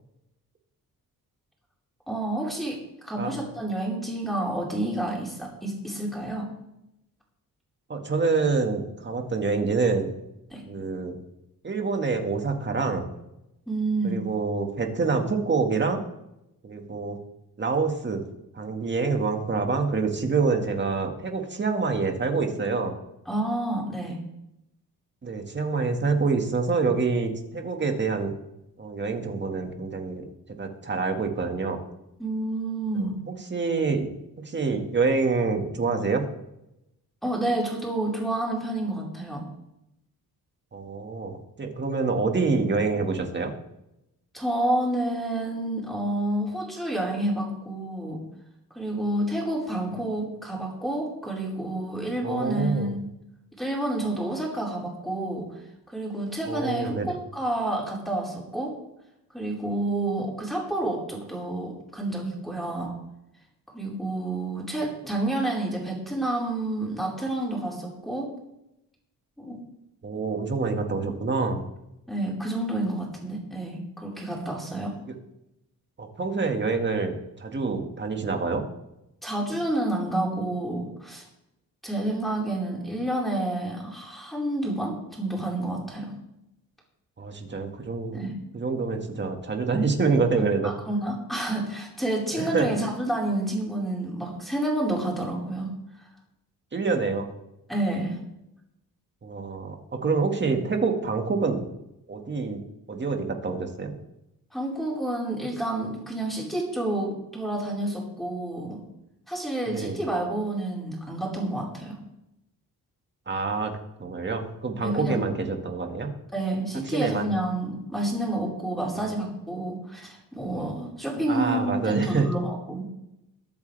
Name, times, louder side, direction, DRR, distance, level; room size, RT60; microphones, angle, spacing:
voice 1, 2.1-6.5 10.5-10.6 13.7-14.2 23.3-24.2 32.2-33.2 37.2-39.4 44.3-48.2 48.7-53.1 53.6-58.7 59.3-62.9 63.7-68.3 69.4-69.6 72.1-74.9 79.2-81.3 81.8-86.2 88.1-88.4 90.4-96.1 97.7-98.2 104.5-108.8 109.3-112.0 114.8-115.2 116.3-122.9, right 1 dB, ahead, -4 dB, 4.7 m, -29 dB
voice 2, 7.9-10.1 10.7-11.2 11.6-13.1 14.0-16.0 16.6-17.2 17.6-18.2 18.5-22.9 25.2-28.3 28.8-30.3 30.6-31.8 33.3-34.1 34.4-36.3 40.7-43.5 52.2-52.9 56.5-57.1 70.0-71.7 76.0-78.6 87.2-88.2 88.5-90.7 92.4-92.7 96.7-97.3 99.2-101.7 102.1-102.6 102.9-103.9 109.7-110.0 113.3-113.7 114.0-116.1 116.9-117.2 121.3-122.3, right 4 dB, 30° right, 4 dB, 2.0 m, -26 dB
22.0 x 8.5 x 3.5 m, 0.87 s
cardioid pair, 120°, 36 cm